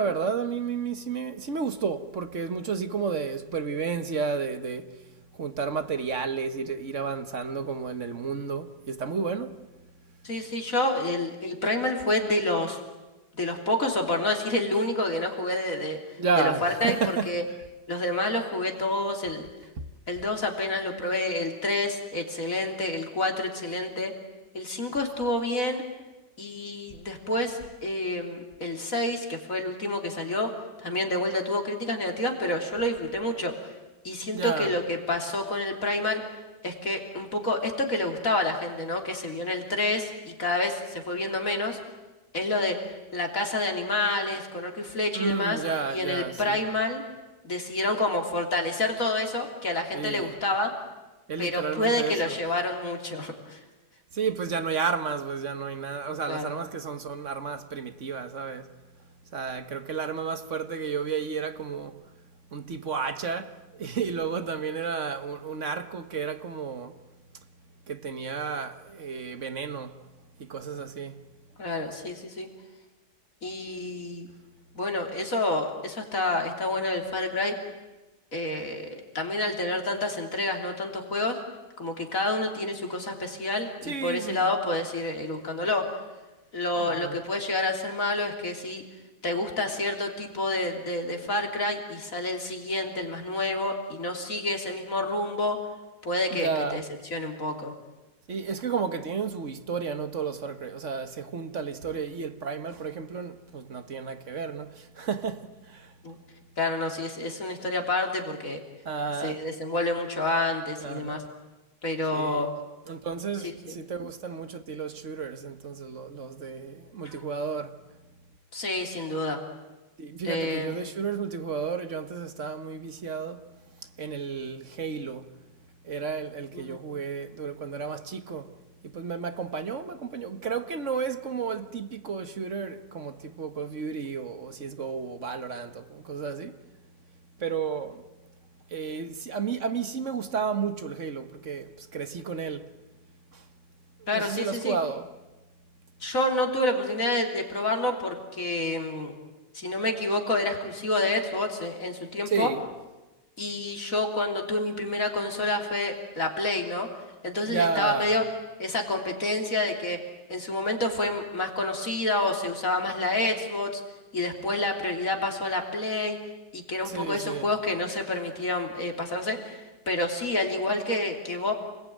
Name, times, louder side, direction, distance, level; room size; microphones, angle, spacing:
voice 1, 0.0-4.9 5.4-9.5 16.2-17.2 34.3-34.7 45.1-46.6 49.9-50.3 51.3-52.1 54.1-58.7 59.3-62.0 62.5-66.9 67.9-70.0 70.4-71.2 83.9-84.5 86.8-87.2 96.3-96.8 98.3-105.9 108.8-109.4 110.8-111.2 112.1-112.5 112.9-117.8 120.0-123.4 124.0-125.3 125.8-128.5 128.8-136.5 137.4-138.0 138.7-142.7 144.1-145.1 152.3-152.6 157.5-158.1 166.8-167.5, right 5 dB, 45° right, 1.5 m, -32 dB
voice 2, 10.2-12.8 13.3-16.0 16.3-17.4 17.9-19.5 20.1-24.1 24.5-25.8 26.4-30.5 30.8-33.5 34.0-36.2 36.6-41.8 42.3-42.8 43.1-45.6 45.9-47.0 47.4-50.7 51.4-53.6 56.3-56.5 71.6-72.5 73.4-74.3 74.7-77.6 78.3-81.4 81.8-85.9 86.5-88.8 89.2-95.6 96.0-96.8 97.1-97.7 106.0-106.2 106.6-108.6 109.2-111.2 111.8-112.5 113.4-113.8 117.0-117.1 118.5-119.4 120.2-120.7 126.5-126.8 144.1-144.8 146.0-149.2 149.5-152.5 153.4-156.9 157.2-158.2 158.6-160.0 160.3-163.8 164.1-166.2 166.5-171.5, left 2 dB, 50° left, 3.5 m, -28 dB
29.5 x 21.0 x 9.3 m
omnidirectional pair, 1.9 m